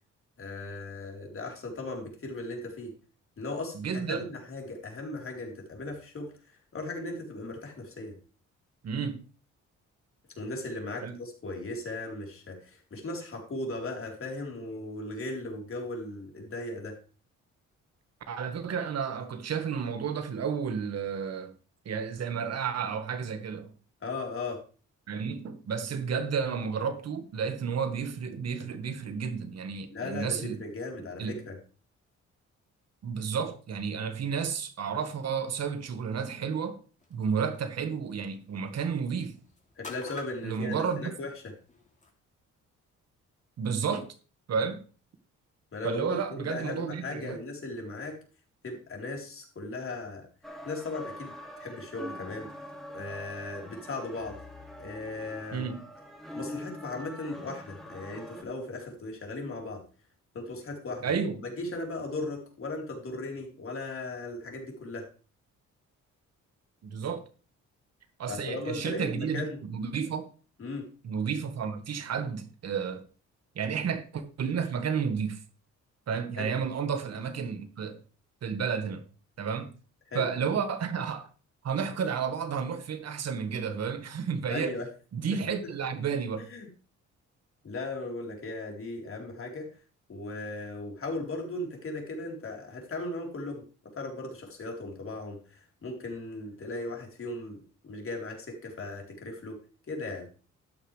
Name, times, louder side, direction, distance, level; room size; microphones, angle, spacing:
voice 1, 0.4-2.9 3.4-3.8 4.0-6.3 6.7-8.2 10.4-17.0 24.0-24.6 29.9-31.6 39.8-41.5 45.7-48.2 48.6-50.3 50.6-51.3 51.6-52.5 52.9-54.4 54.8-55.7 56.3-59.8 60.3-61.1 61.4-65.1 68.3-69.5 70.6-70.9 76.4-76.5 80.1-80.3 84.5-84.9 85.3-85.7 86.5-86.7 87.6-89.7 90.1-99.6 99.9-100.3, left 2 dB, 45° left, 4.0 m, -37 dB
voice 2, 3.7-4.3 8.8-9.2 11.0-11.2 18.3-21.5 21.8-23.7 25.1-30.6 31.2-31.4 33.0-36.8 37.1-39.4 40.4-41.1 43.6-44.1 44.5-44.8 45.8-47.4 55.5-55.8 61.0-61.4 66.8-67.3 68.2-70.3 71.0-73.0 73.5-75.4 76.1-78.0 78.4-79.0 79.4-79.7 80.1-81.3 81.6-84.8 85.1-86.5, right 6 dB, 55° right, 1.7 m, -31 dB
sound 1, 37.0-42.1, left 3 dB, 25° left, 2.8 m, -51 dB
sound 2, 50.4-58.4, left 1 dB, ahead, 2.6 m, -44 dB
12.5 x 9.2 x 3.3 m
cardioid pair, 90°, 30 cm